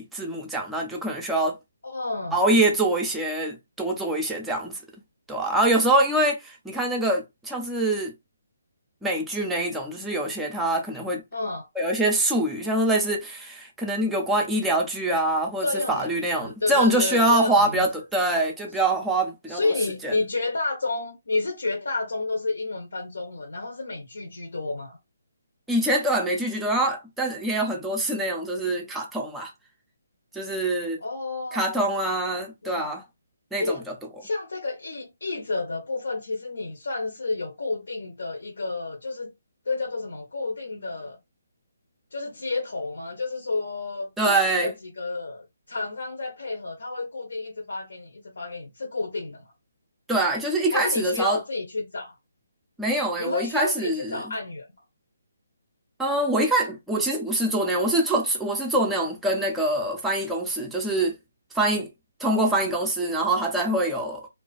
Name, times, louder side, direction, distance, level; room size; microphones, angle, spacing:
voice 1, 0.0-1.5 2.3-4.8 5.3-8.1 9.0-11.2 11.8-19.7 20.0-20.1 25.7-29.5 30.3-31.0 31.5-33.0 33.5-34.3 44.2-44.7 50.1-51.4 52.8-54.2 56.0-61.1 61.5-61.9 62.2-64.3, right 1 dB, 5° right, 0.4 m, -24 dB
voice 2, 1.8-2.4 11.3-11.7 15.6-17.8 19.5-25.0 31.0-31.7 32.6-32.9 33.6-33.8 34.2-39.3 39.7-41.2 42.1-49.4 50.7-52.1 53.2-54.7 62.3-62.6, left 3 dB, 85° left, 0.7 m, -30 dB
2.3 x 2.2 x 2.4 m
hypercardioid pair, 175°, 0 cm